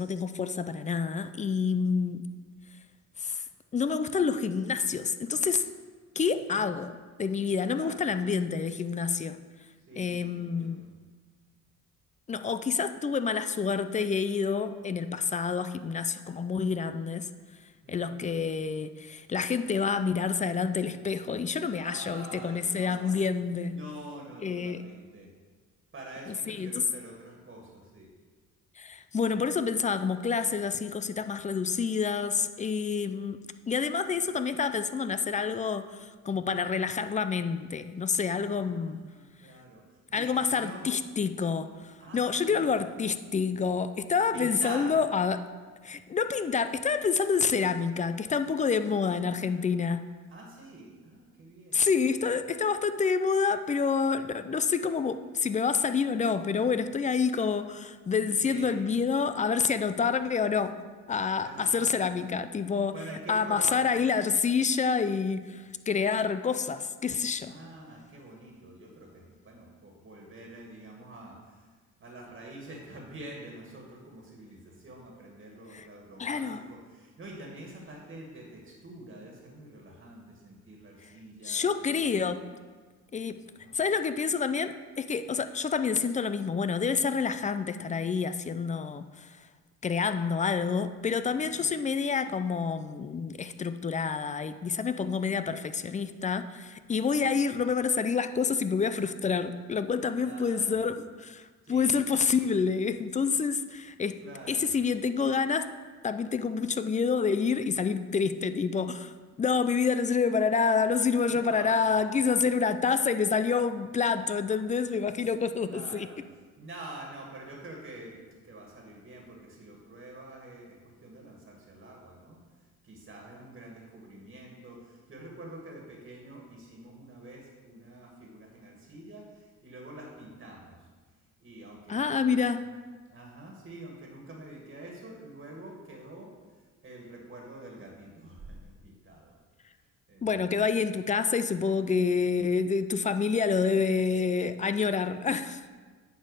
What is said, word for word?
no tengo fuerza para nada y no me gustan los gimnasios. Entonces, ¿qué hago de mi vida? No me gusta el ambiente del gimnasio. Eh, no, o quizás tuve mala suerte y he ido en el pasado a gimnasios como muy grandes, en los que la gente va a mirarse delante del espejo y yo no me hallo, ¿viste? Con ese ambiente. No, no, eh, para eso sí, entonces, hacer otras cosas, sí. Bueno, por eso pensaba como clases así, cositas más reducidas. Eh, y además de eso también estaba pensando en hacer algo como para relajar la mente, no sé, algo, Claro. algo más artístico. No, yo quiero algo artístico. Estaba pensando Pintar. a... No pintar, estaba pensando en cerámica, que está un poco de moda en Argentina. Ah, sí. Ah, qué bien. Sí, está, está bastante de moda, pero no, no sé cómo, si me va a salir o no. Pero bueno, estoy ahí como venciendo el miedo a ver si anotarme o no a, a hacer cerámica. Tipo, Bueno, es a que amasar ahí la arcilla y crear cosas, qué sé yo. Ah, qué bonito. Yo creo que, bueno, vo- volver, eh, digamos, a, a las raíces también de nosotros como civilización, aprender lo, lo- lo Claro, básico. No, y también esa parte de, de textura, debe ser muy relajante sentir la arcilla. yo creo. Eh, ¿sabes lo que pienso también? Es que, o sea, yo también siento lo mismo. Bueno, debe ser relajante estar ahí haciendo, creando algo, pero también yo soy media como estructurada y quizá me pongo media perfeccionista y voy a ir, no me van a salir las cosas y me voy a frustrar, lo cual también puede ser, Claro, puede ser sí, posible. Entonces, es- ese claro. si bien tengo ganas, también tengo mucho miedo de ir y salir triste, tipo, no, mi vida no sirve para nada, no sirvo yo para nada, quise hacer una taza y me salió un plato, ¿entendés? Me imagino cosas así. Claro. No, no, pero yo creo que, que va a salir bien, porque si lo pruebas es, es cuestión de lanzarse al agua, ¿no? Quizás es un gran descubrimiento. Yo recuerdo que de pequeño hicimos una vez unas figuras en arcilla y luego las pintamos. Y aunque Ah, nunca, mira. ajá, sí, aunque nunca me dediqué a eso, luego quedó el recuerdo del gatito pintado. Bueno, quedó ahí en tu casa y supongo que de- tu familia lo debe Sí. añorar.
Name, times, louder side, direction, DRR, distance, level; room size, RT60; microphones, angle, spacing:
voice 1, 0.0-2.2 3.2-3.4 3.7-5.7 6.2-9.4 10.0-10.8 12.3-17.3 17.9-23.8 24.4-24.8 26.3-26.9 28.8-39.0 40.1-45.5 45.8-50.0 51.7-60.8 61.1-63.0 63.3-67.5 75.7-75.9 76.2-76.6 81.4-82.5 83.1-83.4 83.7-89.3 89.8-105.7 106.0-109.1 109.4-116.1 131.9-132.6 140.2-145.6, left 5 dB, 25° left, 11 dB, 0.4 m, -28 dB
voice 2, 7.7-8.1 9.9-10.9 17.8-18.2 21.8-23.2 23.7-25.3 25.9-28.1 38.4-39.8 40.1-40.9 42.0-42.9 44.3-44.9 48.8-49.7 50.3-52.2 58.2-58.8 61.4-62.1 62.9-64.1 67.4-71.7 72.0-82.2 83.5-83.8 91.5-91.7 97.0-97.6 100.1-100.8 101.6-102.6 104.2-104.7 111.3-112.2 115.0-115.2 115.6-116.2 116.6-122.4 122.8-130.8 131.4-132.5 133.1-136.3 136.8-139.3 140.1-140.3, right 1 dB, 40° right, 0 dB, 1.9 m, -46 dB
9.2 x 4.2 x 6.5 m, 1.5 s
cardioid pair, 90°, 30 cm